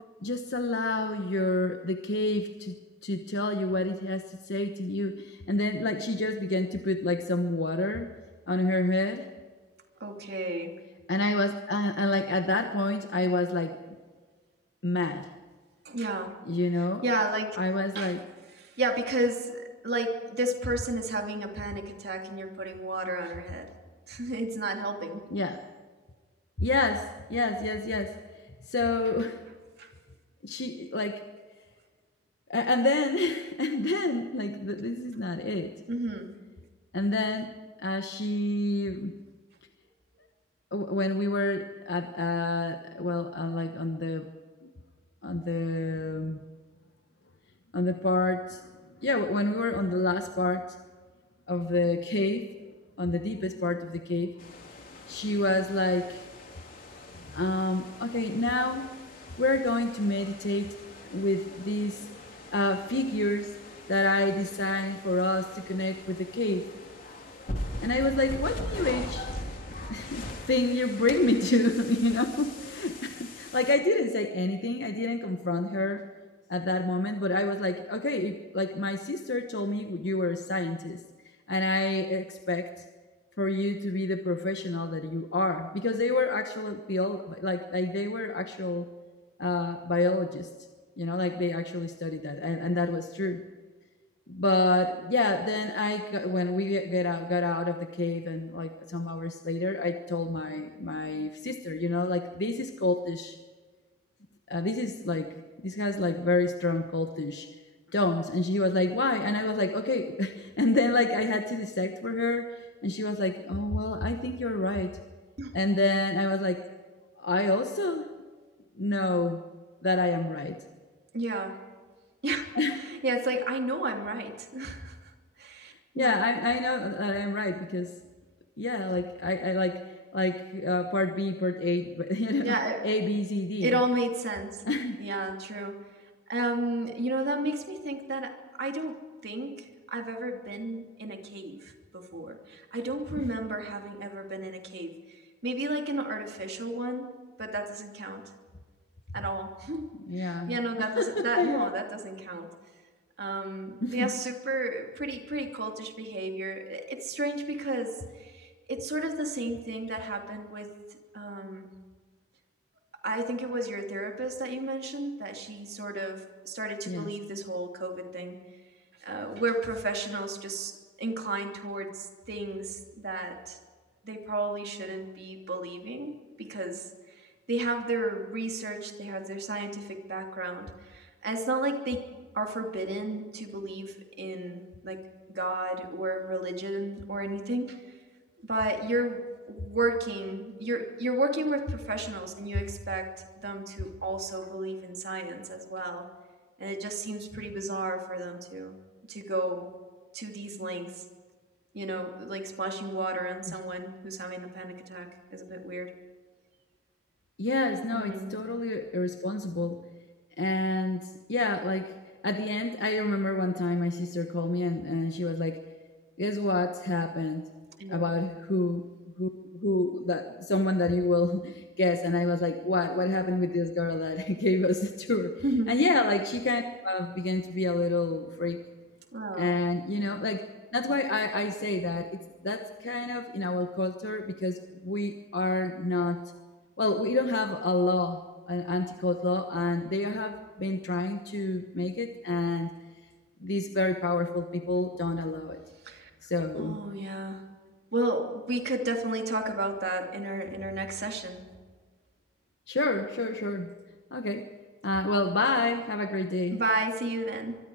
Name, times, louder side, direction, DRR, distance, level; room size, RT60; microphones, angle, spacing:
voice 1, 0.2-2.7 3.0-8.1 8.5-9.3 11.1-13.8 14.8-15.3 16.5-17.0 17.6-18.2 25.3-25.6 26.6-28.1 28.6-29.4 30.4-31.2 32.5-35.7 36.9-37.5 37.8-39.1 40.7-44.3 44.6-44.7 45.2-46.4 47.7-48.7 49.0-50.6 51.5-52.4 53.0-54.3 54.6-54.7 55.1-56.2 57.3-58.9 59.4-60.7 61.0-62.1 62.5-63.5 63.9-66.7 67.8-69.3 69.9-76.0 76.5-81.0 81.5-82.8 83.4-88.9 89.4-90.5 91.0-93.4 94.3-103.4 104.5-105.3 105.6-107.5 107.9-114.9 115.5-116.7 117.2-118.1 118.8-119.4 119.8-120.6 122.5-122.8 125.9-127.9 128.6-132.6 132.8-133.8 134.6-135.0 150.1-151.7 153.8-154.1 166.9-167.1 207.4-209.8 210.4-211.9 212.2-215.6 216.2-217.4 217.9-218.8 219.2-225.3 225.7-228.6 229.4-230.4 230.7-236.2 236.8-238.2 238.5-242.7 243.4-245.6 246.2-246.8 252.7-253.7 254.1-254.4 254.8-256.6, left 2 dB, 65° left, 6 dB, 1.1 m, -28 dB
voice 2, 10.0-10.7 15.8-16.3 16.8-17.6 17.9-18.1 18.6-23.7 24.1-25.2 29.8-29.9 35.9-36.3 115.4-115.5 121.1-121.6 122.2-122.5 122.8-125.0 125.4-126.1 129.4-129.6 132.4-132.8 133.6-134.6 135.0-135.8 136.3-139.0 139.2-144.9 145.4-147.1 147.4-148.2 149.1-149.9 150.2-152.5 153.2-157.9 158.2-160.7 161.1-161.7 163.0-168.4 169.0-170.7 171.0-173.6 174.0-176.8 177.2-182.0 182.3-185.0 185.3-187.8 188.4-189.2 189.5-193.1 193.4-196.1 196.6-198.8 199.1-199.7 200.1-200.9 201.7-205.9 207.9-208.3 217.8-218.1 225.4-225.7 229.1-229.6 245.8-246.1 246.6-247.4 247.9-251.4 256.5-257.6, right 1 dB, 60° right, 3 dB, 3.0 m, -32 dB
sound 1, 54.4-73.8, left 1 dB, 50° left, 3.6 m, -41 dB
24.5 x 24.0 x 4.8 m, 1.4 s
head